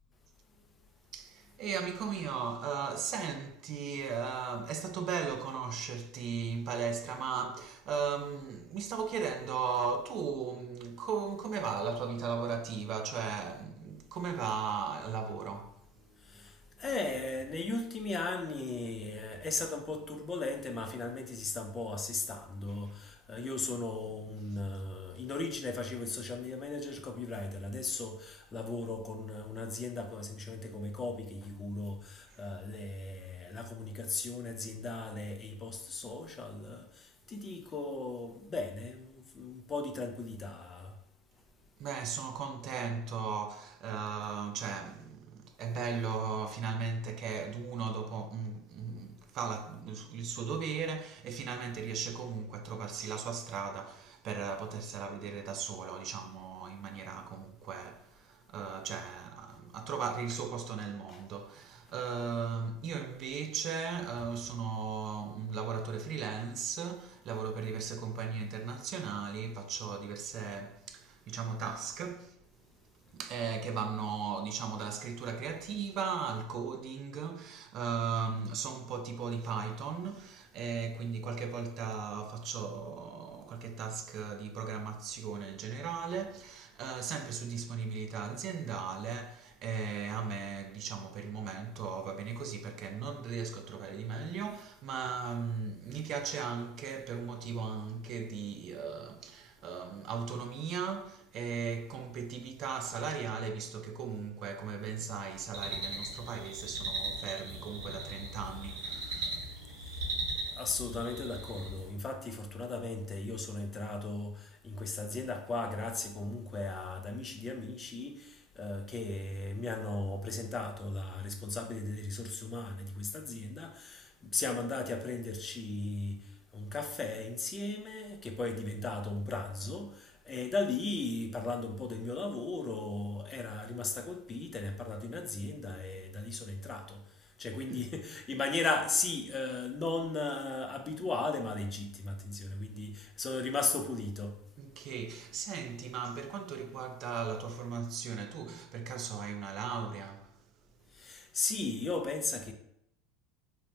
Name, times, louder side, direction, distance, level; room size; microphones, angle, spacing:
voice 1, 1.1-15.8 32.3-32.4 41.8-72.4 73.1-109.5 137.7-137.9 144.6-150.4, right 6 dB, 50° right, 0.3 m, -37 dB
voice 2, 16.2-40.9 61.1-61.2 109.8-110.1 110.5-144.4 150.9-152.5, left 3 dB, 25° left, 0.4 m, -37 dB
sound 1, 105.5-111.9, right 2 dB, 80° right, 1.3 m, -38 dB
2.7 x 2.0 x 3.1 m
supercardioid pair, 100°, 0 cm